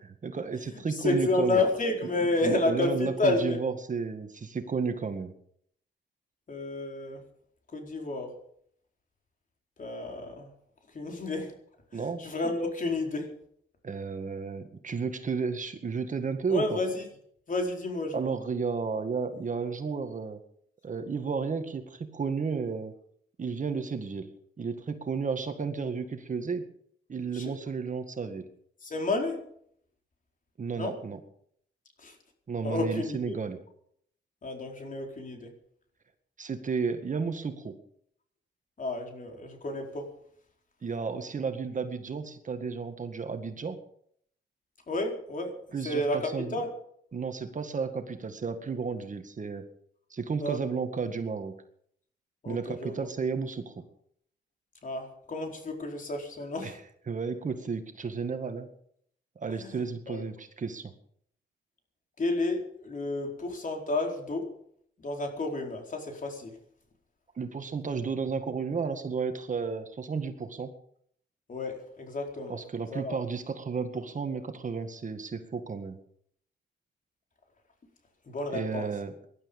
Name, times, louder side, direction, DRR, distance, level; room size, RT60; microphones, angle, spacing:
voice 1, 0.0-1.6 2.1-5.3 11.9-12.2 13.8-16.8 18.1-20.4 20.8-22.9 23.4-24.3 24.6-26.6 27.1-28.5 30.6-31.2 32.5-33.6 36.4-37.7 40.8-43.8 45.7-46.6 47.1-49.6 50.1-51.5 52.5-53.7 56.4-56.8 57.1-58.7 59.4-60.9 67.4-70.7 72.5-76.0 78.5-79.1, right 5 dB, 40° right, 7 dB, 1.9 m, -33 dB
voice 2, 1.0-3.6 6.5-7.2 7.7-8.3 9.8-10.5 10.9-11.5 11.9-13.3 16.5-17.0 17.5-18.2 27.3-27.5 28.8-29.4 30.8-30.9 32.0-32.1 32.6-33.4 34.4-35.5 38.8-40.0 44.9-45.5 45.8-46.7 50.4-50.6 52.4-53.1 54.8-56.8 59.6-60.2 62.2-64.4 65.0-66.5 71.5-72.6 72.9-73.2 78.3-78.9, left 2 dB, 40° left, 2 dB, 4.5 m, -31 dB
19.0 x 12.0 x 5.4 m, 0.65 s
cardioid pair, 90°, 20 cm